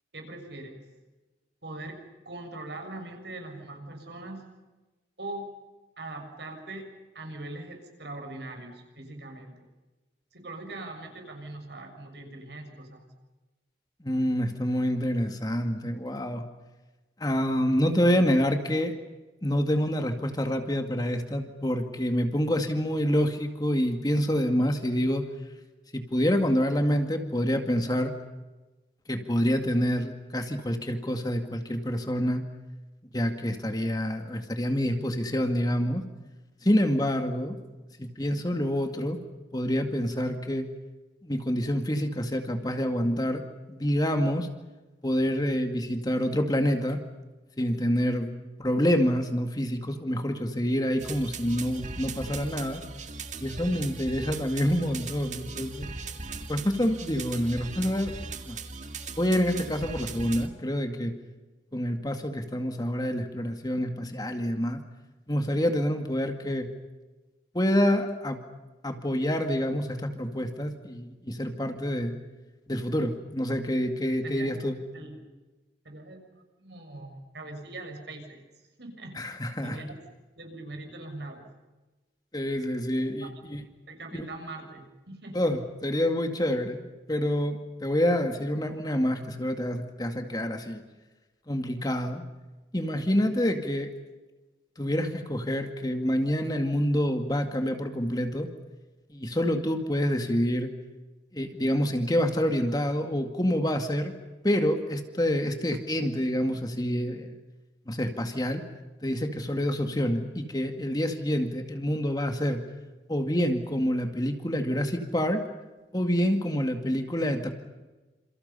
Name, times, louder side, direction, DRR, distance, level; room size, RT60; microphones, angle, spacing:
voice 1, 0.1-0.8 1.6-2.0 2.2-4.4 5.2-5.5 6.0-6.9 7.1-9.5 10.3-13.1 74.2-74.6 74.9-75.2 75.8-78.4 78.8-79.2 79.6-80.0 80.4-81.5 83.2-83.3 83.9-85.6, right 2 dB, 70° right, 3 dB, 6.5 m, -41 dB
voice 2, 14.0-16.4 17.2-18.9 19.4-25.3 25.9-28.1 29.1-32.4 33.1-36.1 36.6-37.6 38.0-39.2 39.5-40.7 41.2-43.4 43.7-44.5 45.0-47.0 47.6-48.3 48.6-52.8 53.4-55.9 56.5-58.2 58.5-58.6 59.1-61.1 61.7-64.8 65.3-66.7 67.5-68.4 68.8-72.1 72.7-74.8 79.1-79.9 82.3-83.6 84.1-84.2 85.3-90.8 91.5-92.2 92.7-93.9 94.8-98.5 99.1-100.7 101.3-104.2 104.4-107.3 107.9-108.6 109.0-112.6 113.1-115.4 115.9-117.5, equal, 20° left, 6 dB, 2.1 m, -27 dB
sound 1, 51.0-60.5, right 4 dB, 40° right, 2.1 m, -39 dB
29.0 x 28.0 x 5.7 m, 1.2 s
head